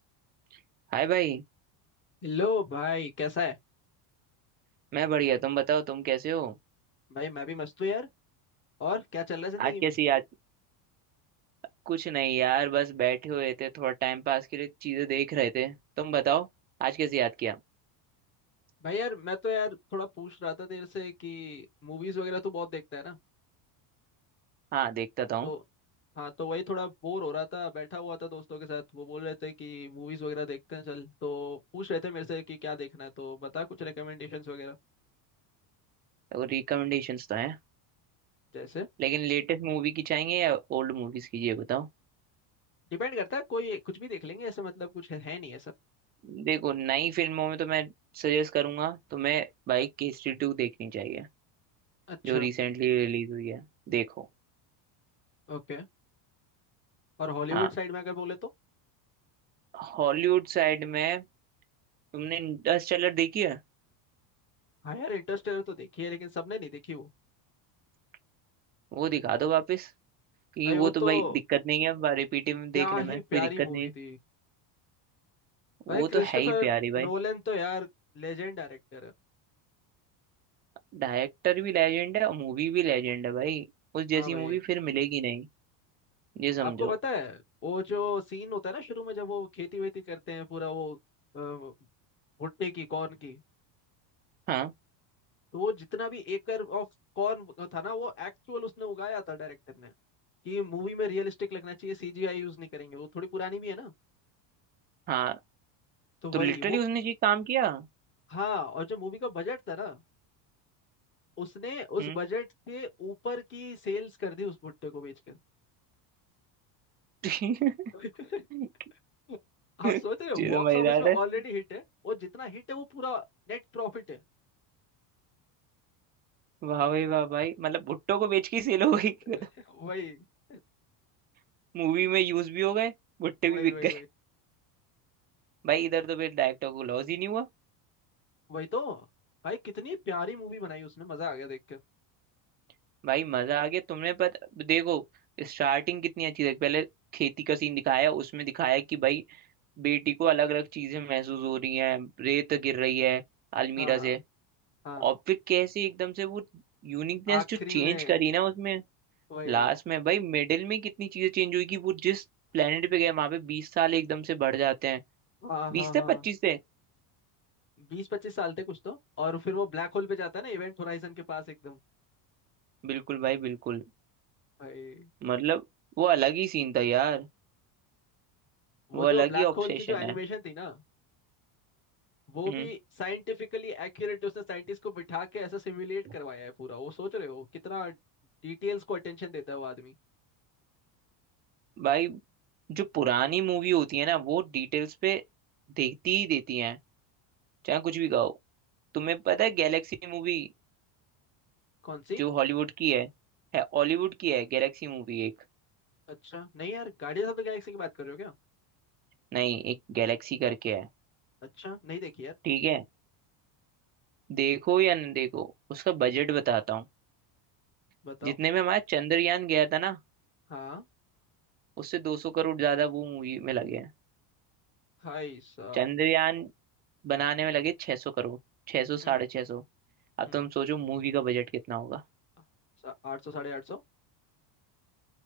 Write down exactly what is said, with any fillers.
हाय भाई। हेलो भाई, कैसा है? मैं बढ़िया, तुम बताओ तुम कैसे हो। भाई मैं भी मस्त हूँ यार। और क्या चल रहा है आज जिंदगी में? कैसी याद। कुछ नहीं यार, बस बैठे हुए थे, थोड़ा टाइम पास के लिए चीजें देख रहे थे। तुम बताओ, आज कैसे याद किया। भाई यार, मैं तो यार थोड़ा पूछ रहा था तेरे से कि मूवीज वगैरह तो बहुत देखता है ना। हाँ, देखता था हूँ। तो हाँ, तो वही थोड़ा बोर हो रहा था, बैठा हुआ था दोस्तों के साथ। वो बोल रहे थे कि मूवीज वगैरह देखते हैं चल, तो पूछ रहे थे मेरे से कि क्या देखना है, तो बता कुछ रिकमेंडेशंस वगैरह। तो रिकमेंडेशंस तो हैं, जैसे लेकिन लेटेस्ट मूवी की चाहिए या ओल्ड मूवीज की, ये बताओ। डिपेंड करता है, कोई कुछ भी देख लेंगे, ऐसा मतलब कुछ है, है नहीं ऐसा। देखो, नई फिल्मों में तो मैं सजेस्ट करूंगा तुम्हें भाई, केसरी टू देखनी चाहिए, जो अच्छा। रिसेंटली रिलीज हुई है। देखो। ओके। और हॉलीवुड हाँ, साइड में अगर बोले तो? हॉलीवुड साइड में तुमने इंटरस्टेलर देखी है। हाँ यार, इंटरस्टेलर तो देखी है, लेकिन सबने नहीं देखी वो। वो दिखा दो वापस, क्योंकि भाई वो वो तो तो भाई दिक्कत नहीं है रिपीटिव क्या देखने ही में, कोई प्यारी दिक्कत नहीं मूवी है। थी। भाई वो तो है ही क्रिस्टोफर प्यारी भाई। नोलन तो यार लेजेंड डायरेक्टर है। डायरेक्टर भी लेजेंड है और मूवी भी लेजेंड है भाई। उस हाँ जैसी मूवी भाई। फिर मिलेगी नहीं, ये आपको समझो। पता है वो जो सीन होता है ना शुरू में, जब वो खेती वेती करते हैं पूरा वो अ, भुट्टे की, कॉर्न की। हाँ, तो वो जितना भी एकड़ ऑफ कॉर्न था ना, वो एक्चुअल उसने उगाया था डायरेक्टर ने। कि मूवी में रियलिस्टिक लगना चाहिए, सीजीआई यूज नहीं करेंगे, वो थोड़ी पुरानी भी है ना। हाँ, तो तो वही लिटरली वो। उसने जी काम किया। हाँ, और जो मूवी का बजट था ना, उसने उस हम्म। बजट के ऊपर की सेल्स कर दी उस भुट्टे को बेचकर। आप सोच रहे हो चीज़ तो बॉक्स ऑफिस में मजेदार है। ऑलरेडी हिट है, वो जितना हिट है वो पूरा नेट प्रॉफिट है। वाह भाई वाह भाई, मतलब भुट्टो को बेच के सेल हो गई। वही मूवी में यूज भी हो गए, भुट्टे भी वही बिक वही गए। वही भाई इधर तो फिर डायरेक्टर को लॉस ही नहीं हुआ। वही तो। भाई कितनी प्यारी मूवी बनाई उसने, मजा आ गया देख कर। भाई मजा आ गया, तुमने पता देखो, स्टार्टिंग कितनी अच्छी थी। पहले खेती का सीन दिखाया, उसमें दिखाया कि भाई बेटी को अलग अलग चीजें महसूस हो रही हैं, रेत गिर रही है अलमीरा से। हाँ हाँ। और फिर कैसे एकदम से वो यूनिकनेस जो आखिरी चेंज में करी ना उसमें, वही वही। लास्ट में भाई मिडिल में कितनी चीजें चेंज हुई कि वो जिस प्लेनेट पे गए वहां पे बीस साल एकदम से बढ़ जाते हैं। हाँ हाँ बीस से हाँ। पच्चीस से। बीस पच्चीस साल थे कुछ तो। और फिर वो ब्लैक होल पे जाता है ना, इवेंट होराइजन के पास एकदम। बिल्कुल भाई बिल्कुल। भाई मतलब वो अलग ही सीन था यार, वो वो जो अलग ही ब्लैक होल की जो ऑब्सेशन है। एनिमेशन थी ना, वो भी हम्म। साइंटिफिकली एक्यूरेट, उसने साइंटिस्ट को बिठा के ऐसा सिमुलेट करवाया है पूरा। वो सोच रहे हो कितना डिटेल्स को अटेंशन देता है वो आदमी। भाई जो पुरानी मूवी होती है ना, वो डिटेल्स पे देखती ही देती हैं, चाहे कुछ भी कहो। तुम्हें पता है गैलेक्सी मूवी कौन सी? जो हॉलीवुड की है है हॉलीवुड की है गैलेक्सी मूवी एक। अच्छा नहीं यार, गार्डियंस ऑफ द गैलेक्सी की बात कर रहे हो क्या? नहीं, एक गैलेक्सी करके है। अच्छा, नहीं देखी यार। ठीक है, देखो या न देखो, उसका बजट बताता हूँ। बताओ। जितने में हमारा चंद्रयान गया था ना, हाँ। उससे दो सौ करोड़ ज्यादा वो मूवी में लगे हैं। भाई साहब। चंद्रयान बनाने में लगे छह सौ करोड़, छह सौ हम्म साढ़े छह सौ। अब हम्म। तुम सोचो मूवी का बजट कितना होगा। आठ सौ, साढ़े आठ सौ।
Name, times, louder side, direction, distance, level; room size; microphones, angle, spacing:
voice 1, 0.9-1.4 4.9-6.6 9.6-10.2 11.9-16.5 16.8-17.6 24.7-25.5 36.3-37.6 39.0-41.9 46.2-47.9 48.1-51.3 52.2-54.3 57.5-57.7 59.7-61.3 62.1-63.6 68.9-69.9 70.6-71.2 71.5-73.9 75.9-77.1 80.9-83.7 83.9-85.5 86.4-86.9 94.5-94.7 105.1-105.4 106.3-107.9 112.0-112.2 117.2-117.8 118.5-118.7 119.8-120.0 120.4-121.2 126.6-129.5 131.7-132.9 133.2-134.0 135.6-137.5 143.0-145.0 145.4-146.9 147.1-149.2 149.8-153.2 153.5-154.2 155.0-156.4 156.8-158.8 159.5-162.2 162.5-165.0 165.7-166.6 172.8-173.8 175.2-175.6 176.0-177.3 178.9-180.1 182.5-182.7 191.8-192.2 192.7-195.2 195.8-196.8 197.6-198.3 198.9-200.5 202.2-203.1 203.5-205.3 209.3-210.9 212.4-212.8 214.3-216.8 218.2-220.0 221.8-223.9 225.7-226.5 227.0-228.4 228.7-229.6 230.2-232.0, right 11 dB, 20° right, 0.4 m, -28 dB
voice 2, 2.2-3.6 7.1-8.1 8.8-9.9 18.8-23.2 25.4-25.6 26.2-34.7 38.5-38.9 42.9-45.7 52.1-52.5 55.5-55.8 57.2-58.5 64.8-67.1 70.6-71.4 72.7-74.2 75.9-76.7 77.0-77.9 78.1-79.1 84.1-84.6 86.6-91.0 91.3-91.7 92.4-93.4 95.5-96.9 97.2-99.9 100.4-103.9 106.2-106.8 108.3-110.0 111.4-115.4 117.9-118.4 119.3-119.4 119.8-124.2 129.8-130.2 130.5-130.6 133.5-134.0 138.5-139.0 139.4-141.8 153.8-154.2 154.8-155.1 157.3-158.1 159.3-159.7 165.4-166.2 167.8-171.8 174.6-175.1 178.9-180.8 182.3-187.9 188.4-189.9 201.8-202.2 206.2-208.3 211.6-212.3 218.0-218.4 220.5-220.8 225.0-225.9 229.0-229.2 230.3-230.4 232.8-233.8, left 4 dB, 25° left, 1.0 m, -35 dB
3.9 x 3.1 x 3.2 m
cardioid pair, 165°, 48 cm